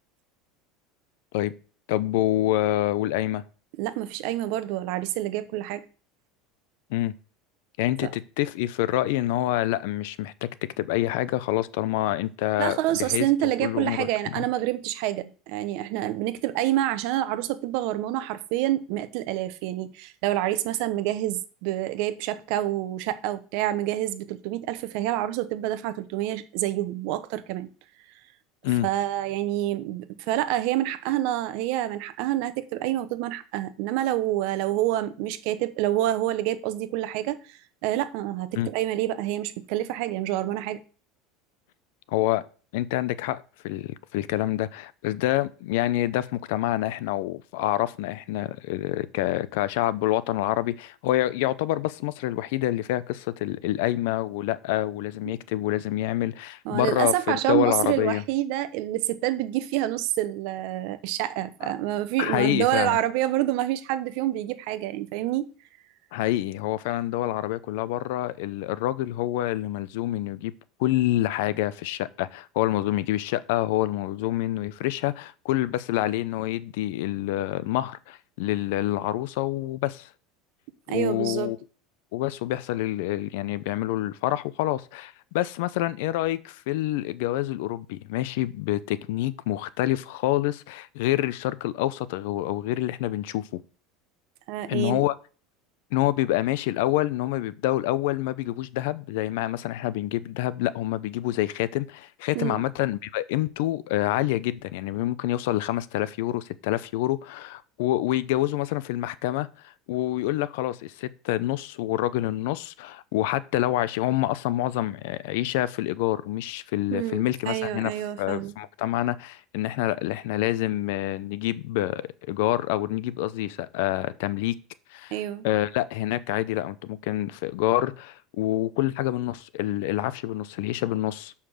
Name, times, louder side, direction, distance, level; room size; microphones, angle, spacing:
voice 1, 1.9-3.4 6.9-7.1 7.8-13.3 13.6-14.1 14.3-14.4 28.6-28.9 38.5-38.7 42.1-42.4 42.7-58.2 61.6-61.7 62.2-63.0 66.1-70.5 70.8-80.1 80.9-81.6 82.1-93.6 94.7-95.1 95.9-117.9 118.2-124.5 124.9-125.2 125.4-131.3, left 15 dB, 65° left, 0.6 m, -27 dB
voice 2, 3.8-5.8 8.0-8.1 12.6-27.7 28.8-40.8 56.6-65.5 80.9-81.5 94.5-95.0 102.3-102.6 116.9-118.5 125.1-125.5, right 14 dB, 50° right, 0.9 m, -27 dB
6.8 x 5.7 x 6.4 m
supercardioid pair, 175°, 0 cm